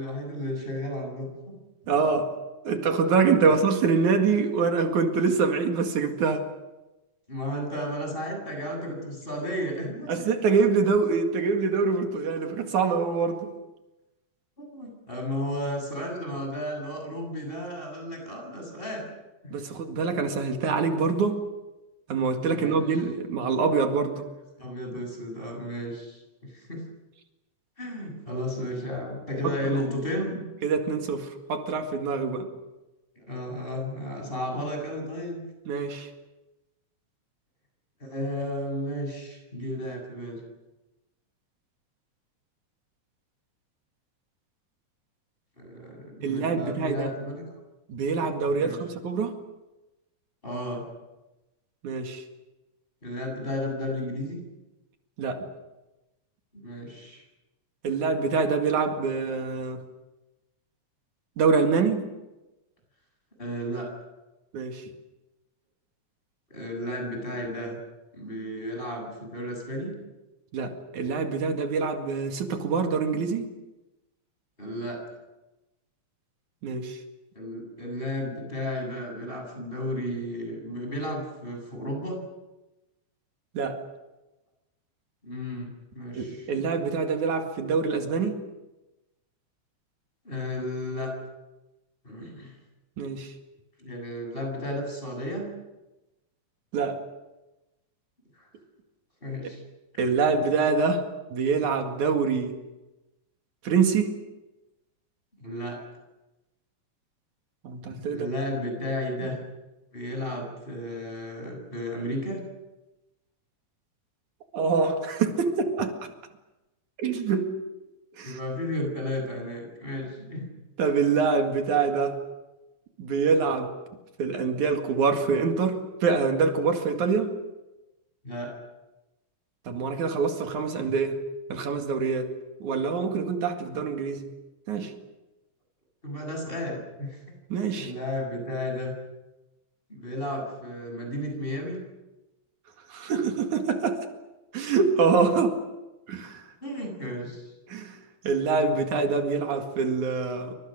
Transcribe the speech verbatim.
الوحيد اللي شغال عندهم. اه انت خد بالك، انت وصلت للنادي وانا كنت لسه بعيد بس جبتها. ما هو انت ما انا ساعدتك يا عم، انت كنت في السعوديه. اصل انت جايب لي دوري انت جايب لي دوري برتغالي فكانت صعبه قوي برضه. اما هو السؤال اللي هو ده اللي هو اوروبي ده، اقول لك اه ده سؤال. بس خد بالك انا سهلتها عليك برضه، اما قلت لك ان هو ماشي. بيل مع الابيض برضه. ابيض اسود، اه ماشي. خلاص ماشي يا عم، انت كده حط ايه نقطتين. كده اتنين صفر، حط لاعب في دماغك بقى. اه اه صعبها لك اوي طيب. ماشي. آه ماشي، جه لاعب في بالي. آه ماشي، اللاعب لا في بتاعي لاعب في ده بالك. بيلعب دوريات ماشي. خمسة كبرى. اه ماشي. اللاعب بتاعي ده في الدوري الانجليزي. لا. ماشي. اللاعب بتاعي ده بيلعب آه، دوري ألماني. آه لا. ماشي. اللاعب بتاعي ده بيلعب في الدوري الاسباني. لا. اللاعب بتاعي ده بيلعب آه، ستة كبار دوري إنجليزي. لا. ماشي. ال- اللاعب بتاعي ده بيلعب في الدوري، بيلعب في, في اوروبا. لا. امم ماشي. اللاعب بتاعي ده بيلعب في الدوري الأسباني. آه لا. ماشي. اللاعب بتاعي ده في السعودية. لا. ماشي. اللاعب بتاعي ده بيلعب دوري فرنسي. لا. انت قلت لي دوري. اللاعب بتاعي ده بيلعب في, في أمريكا. اه. يبقى في غير ثلاثة هناك، ماشي. طب اللاعب بتاعي ده بيلعب في الأندية الكبار في انتر في الأندية الكبار في إيطاليا. لا. طب ما انا كده خلصت الخمس أندية الخمس دوريات، ولا هو ممكن يكون تحت في الدوري الإنجليزي. ماشي. يبقى ده سؤال. ماشي. اللاعب بتاعي ده بيلعب في مدينة ميامي. اه. ماشي. اللاعب بتاعي ده بيلعب في ال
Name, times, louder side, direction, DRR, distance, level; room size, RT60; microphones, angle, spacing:
voice 1, 0.0-1.6 3.4-3.6 7.3-10.3 14.6-19.1 19.4-19.6 22.5-22.8 24.6-26.2 26.5-26.8 27.8-30.4 32.3-32.4 33.2-35.4 38.0-40.4 45.6-47.6 48.5-48.8 50.4-50.9 53.0-54.4 56.6-57.2 63.4-63.9 66.5-67.8 68.1-69.9 74.6-75.0 77.3-82.2 85.2-86.5 90.2-91.1 92.0-92.6 93.8-95.5 98.3-98.5 99.2-99.6 100.4-100.5 105.4-105.8 108.1-109.4 109.9-112.4 118.2-120.5 128.2-128.5 136.0-137.2 137.8-138.9 139.9-141.8 146.6-147.5, left 1 dB, 15° left, 2 dB, 7.9 m, -33 dB
voice 2, 1.9-2.4 2.6-6.5 10.1-13.5 19.5-21.5 22.1-24.3 29.4-29.8 30.6-32.5 35.7-36.1 46.2-47.1 47.9-49.4 51.8-52.2 55.2-55.5 57.8-59.8 61.4-62.1 64.5-64.8 70.5-73.5 76.6-77.0 83.6-83.8 86.1-88.4 93.0-93.3 96.7-97.1 100.0-102.6 103.6-104.2 107.6-108.3 114.5-115.9 117.0-117.6 118.2-118.4 120.8-122.2 123.0-123.7 124.2-127.3 129.7-131.2 131.5-134.3 134.7-134.9 137.5-137.9 142.9-144.1 144.5-145.6 146.1-146.4 147.7-148.0 148.2-150.6, right 5 dB, 85° right, 5 dB, 3.6 m, -25 dB
29.0 x 25.0 x 6.6 m, 1.0 s
omnidirectional pair, 3.3 m